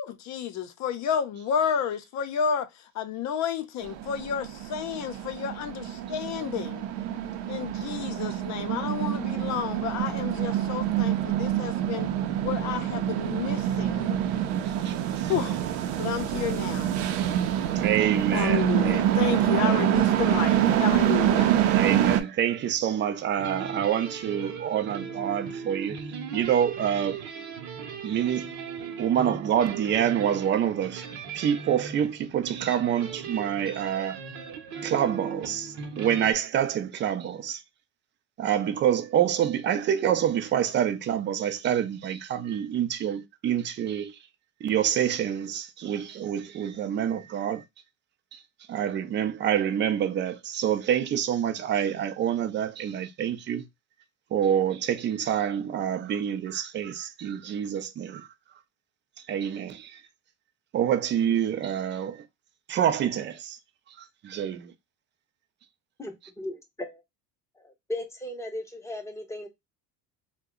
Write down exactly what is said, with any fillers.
Jesus, for your words, for your anointing, for your sayings, for your understanding. In Jesus' name. I don't want to be long, but I am just so thankful. This has been what I have been missing. Whew. But I'm here now. Amen. Hallelujah. Thank you. I release the mic. Hallelujah. Amen. Thank you so much. Uh, I want to honor God for you. You know, uh, Minister, woman of God, Deanne, was one of the people, few people to come on to my uh, Clubhouse when I started Clubhouse. Uh, because also, be, I think also before I started Clubhouse, I started by coming into your, into your sessions with with with the men of God. I remember I remember that. So thank you so much. I, I honor that, and I thank you for taking time uh, being in this space in Jesus' name. Amen. Over to you, uh, prophetess Jamie. Bettina, did you have anything?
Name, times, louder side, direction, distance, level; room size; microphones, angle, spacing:
voice 1, 0.0-2.7 2.9-6.8 7.5-12.1 12.4-14.2 15.3-15.6 16.0-17.0 18.3-21.5, left 8 dB, 50° left, 0.6 m, -31 dB
sound 1, 3.8-22.2, right 11 dB, 85° right, 0.6 m, -26 dB
voice 2, 14.8-15.3 17.8-19.0 19.6-19.8 21.7-26.0 26.3-27.2 28.0-28.5 29.0-31.1 31.3-34.2 34.8-37.6 38.4-44.2 44.6-47.6 48.3-48.4 48.7-53.6 54.3-58.3 59.3-59.9 60.7-62.2 62.7-63.6 64.2-64.7, right 9 dB, 30° right, 0.4 m, -27 dB
sound 2, 23.4-36.3, right 6 dB, 50° right, 0.8 m, -38 dB
voice 3, 66.0-67.0 67.6-69.5, left 1 dB, 10° left, 0.7 m, -37 dB
2.6 x 2.2 x 3.6 m
cardioid pair, 135°, 36 cm